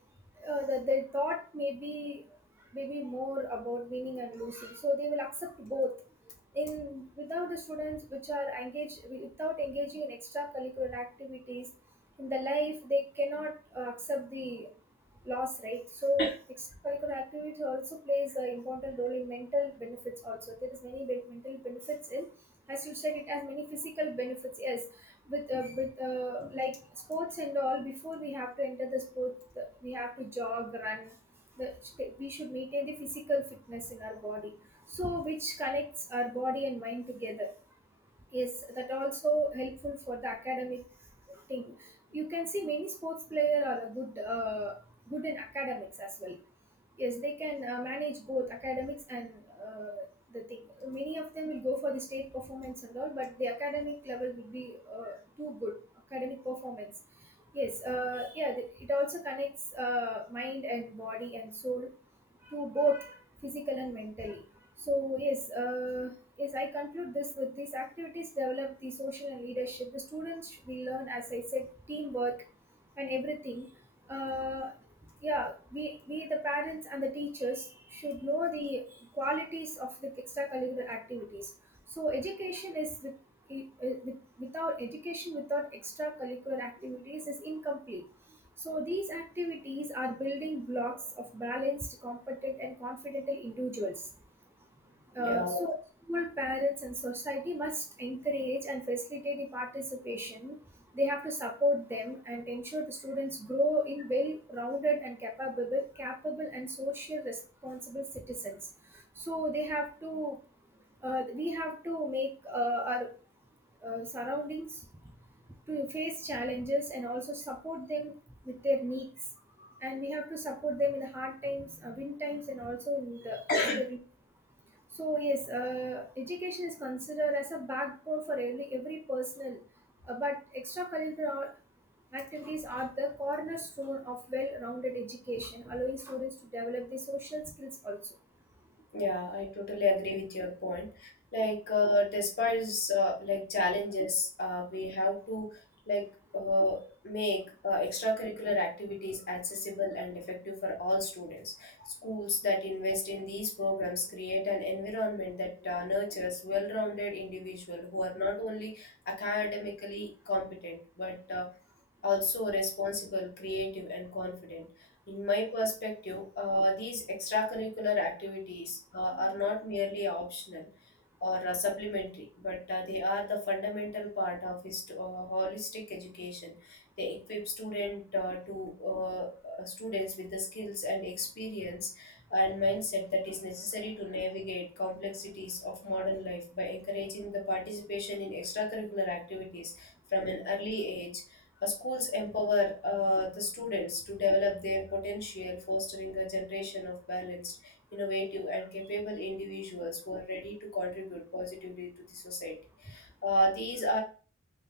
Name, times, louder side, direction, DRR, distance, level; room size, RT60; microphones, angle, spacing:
voice 1, 0.4-2.2 2.7-5.9 6.5-11.7 12.2-14.7 15.3-16.3 16.8-22.2 22.7-24.8 25.3-26.7 27.1-31.1 31.6-31.7 32.0-33.4 33.7-34.5 34.9-37.5 38.3-40.8 41.5-41.6 42.1-44.8 45.1-46.4 47.0-50.0 50.3-55.7 56.1-56.9 57.5-61.9 62.5-63.2 63.4-64.4 64.9-66.1 66.4-72.4 73.0-73.7 74.1-74.7 75.2-77.7 77.9-78.8 79.2-80.1 80.4-81.4 82.0-83.1 83.5-84.1 84.4-88.0 88.6-93.9 95.1-95.7 96.1-100.6 100.9-107.4 107.6-108.6 109.2-110.4 111.0-113.1 113.8-114.7 115.7-118.1 118.5-119.1 119.8-124.0 125.0-129.6 130.1-131.5 132.1-138.0, equal, 10° right, 3 dB, 0.4 m, -35 dB
voice 2, 95.2-95.6 119.6-119.7 123.5-123.8 138.9-145.5 145.9-146.1 146.3-161.5 162.0-164.7 165.1-170.7 171.2-202.5 202.8-204.0, left 2 dB, 50° left, -1 dB, 0.9 m, -33 dB
3.4 x 2.6 x 2.4 m, 0.37 s
head